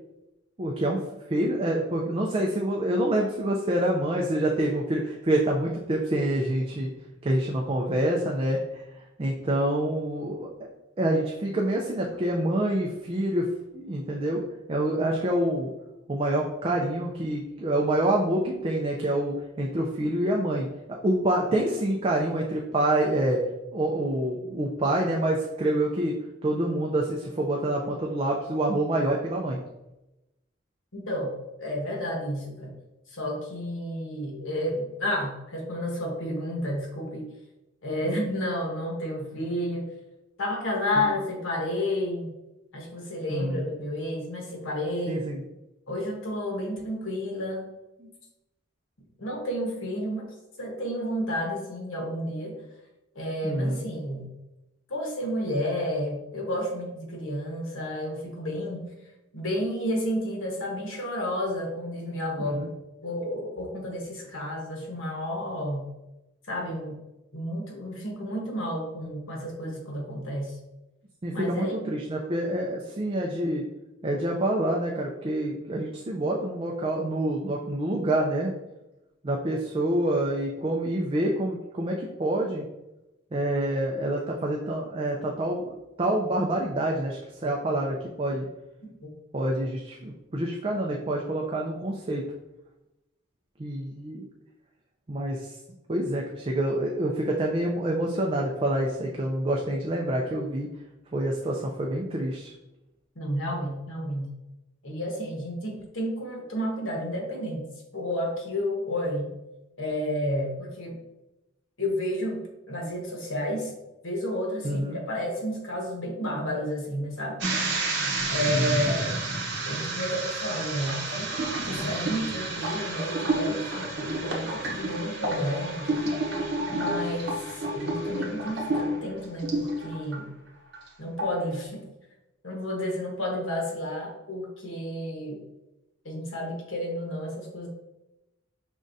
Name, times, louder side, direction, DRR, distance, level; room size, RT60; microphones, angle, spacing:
voice 1, 0.6-1.0 1.3-6.9 7.2-8.8 9.2-10.5 11.0-13.5 13.7-14.4 14.7-15.7 16.1-23.4 23.7-26.1 26.4-29.6 38.0-38.2 41.0-41.1 43.3-43.7 45.1-45.4 48.0-48.1 53.4-53.9 62.4-62.7 71.2-73.7 74.0-78.5 79.2-82.6 83.3-88.5 89.3-92.2 93.6-94.2 95.1-95.5 95.9-100.7 101.1-102.5 114.6-115.0 118.5-119.0, right 1 dB, 30° right, -1 dB, 0.4 m, -27 dB
voice 2, 30.9-32.7 33.1-37.3 37.8-39.9 40.4-42.3 42.7-45.2 45.9-47.6 49.2-50.3 50.6-52.6 53.1-54.3 54.9-58.9 59.3-62.6 63.0-65.9 66.5-66.9 67.3-70.6 71.3-72.0 89.0-89.1 103.1-104.3 104.8-107.6 107.9-109.3 109.8-111.0 111.8-112.4 112.7-113.7 114.0-117.4 118.3-119.1 119.7-126.1 126.7-130.3 131.0-131.8 132.4-135.5 136.0-137.7, equal, 90° left, 0 dB, 1.2 m, -31 dB
sound 1, 117.4-130.2 130.6-130.9 131.2-131.5, right 2 dB, 60° right, 0.9 m, -30 dB
5.2 x 3.6 x 2.6 m, 0.97 s
head